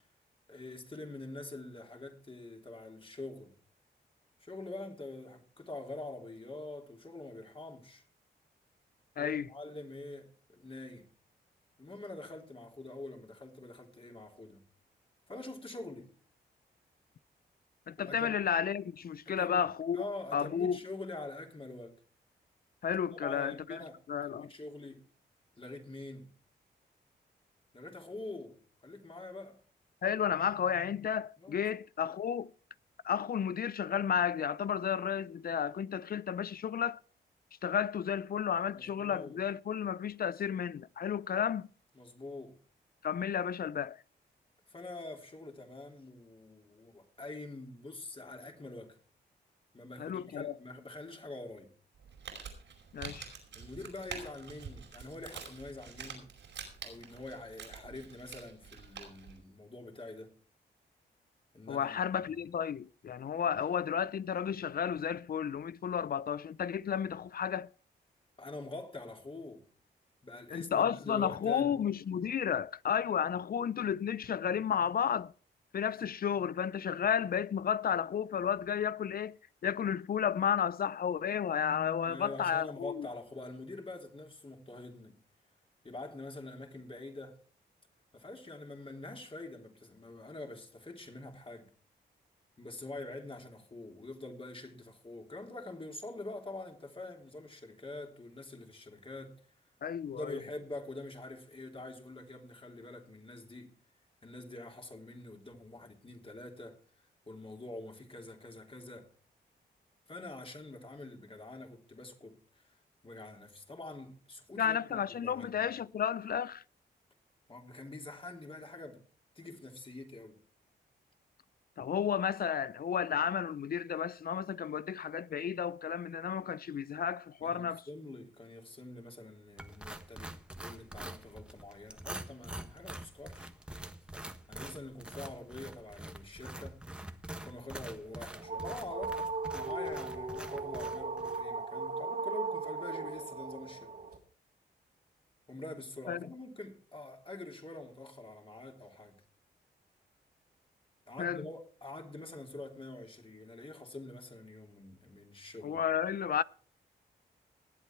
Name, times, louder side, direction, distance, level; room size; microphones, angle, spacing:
voice 1, 0.5-3.6 4.4-8.0 9.2-11.1 11.8-14.6 15.3-16.1 18.0-18.4 19.3-19.7 19.9-22.0 23.1-24.0 24.3-25.0 25.6-26.3 27.7-29.6 31.4-31.6 38.7-39.4 42.0-42.6 44.7-49.0 49.7-51.7 53.5-56.3 56.8-60.4 61.5-62.0 68.4-69.7 70.2-71.8 82.1-85.2 85.8-87.4 88.1-91.7 92.6-99.4 100.1-103.7 104.2-106.8 107.3-109.1 110.1-112.6 113.0-114.8 115.2-115.6 117.5-119.0 119.4-120.4 127.4-133.5 134.5-136.8 137.3-143.9 145.5-149.2 151.1-155.8, left 2 dB, 30° left, 3.3 m, -45 dB
voice 2, 9.2-9.5 17.9-20.1 20.3-20.8 22.8-24.5 30.0-32.5 33.0-37.0 37.6-41.7 43.0-44.0 50.0-50.6 52.9-53.3 61.7-67.7 70.5-75.3 75.7-79.4 79.6-83.1 99.8-100.4 114.6-116.6 121.8-127.9 146.1-146.3 151.2-151.5 155.6-156.4, left 8 dB, 55° left, 0.5 m, -32 dB
Crumpling crinkling, 52.0-59.4, right 6 dB, 80° right, 5.1 m, -47 dB
sound 1, 129.6-141.4, right 1 dB, 5° right, 1.3 m, -46 dB
sound 2, 138.0-144.2, right 3 dB, 50° right, 2.8 m, -37 dB
19.0 x 8.2 x 4.6 m
cardioid pair, 70°, 19 cm